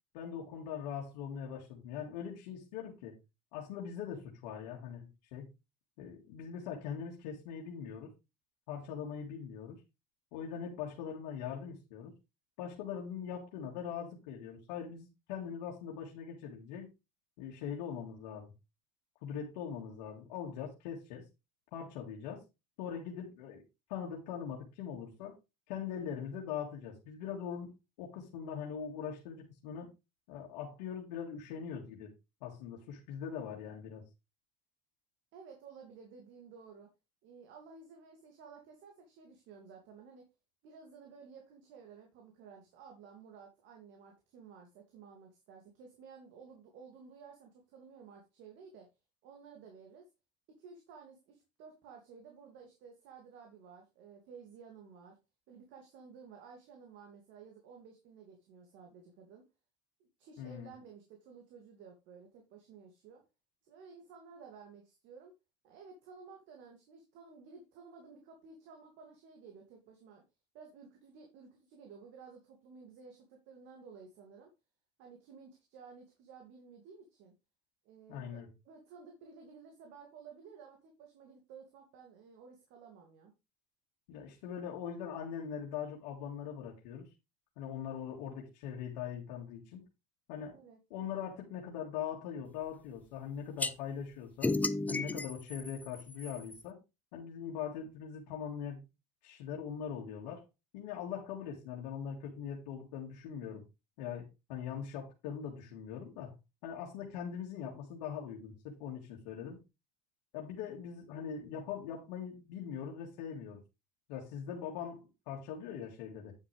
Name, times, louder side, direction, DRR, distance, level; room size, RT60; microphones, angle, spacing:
voice 1, 0.1-3.1 3.5-5.4 6.0-8.1 8.7-9.8 10.3-12.1 12.6-16.9 17.4-18.5 19.2-21.2 21.7-22.4 22.8-23.6 23.9-25.4 25.7-29.9 30.3-32.1 32.4-34.0 60.4-60.7 78.1-78.5 84.1-87.1 87.6-89.8 90.3-90.6 90.9-94.6 94.9-96.8 97.1-98.8 99.2-100.4 100.7-103.7 104.0-106.3 106.6-109.6 110.3-113.6 114.1-116.3, left 8 dB, 80° left, -2 dB, 2.1 m, -41 dB
voice 2, 35.3-36.9 37.2-40.3 40.6-48.9 49.2-50.1 50.6-55.2 55.5-59.4 60.0-63.2 63.6-65.3 65.6-70.2 70.5-74.5 75.0-77.3 77.8-83.3 90.5-90.8, right 5 dB, 65° right, 2 dB, 2.5 m, -54 dB
sound 1, 93.6-93.7 94.4-96.6, left 2 dB, 5° left, 0.5 m, -34 dB
9.4 x 7.4 x 3.4 m, 0.25 s
supercardioid pair, 115°, 21 cm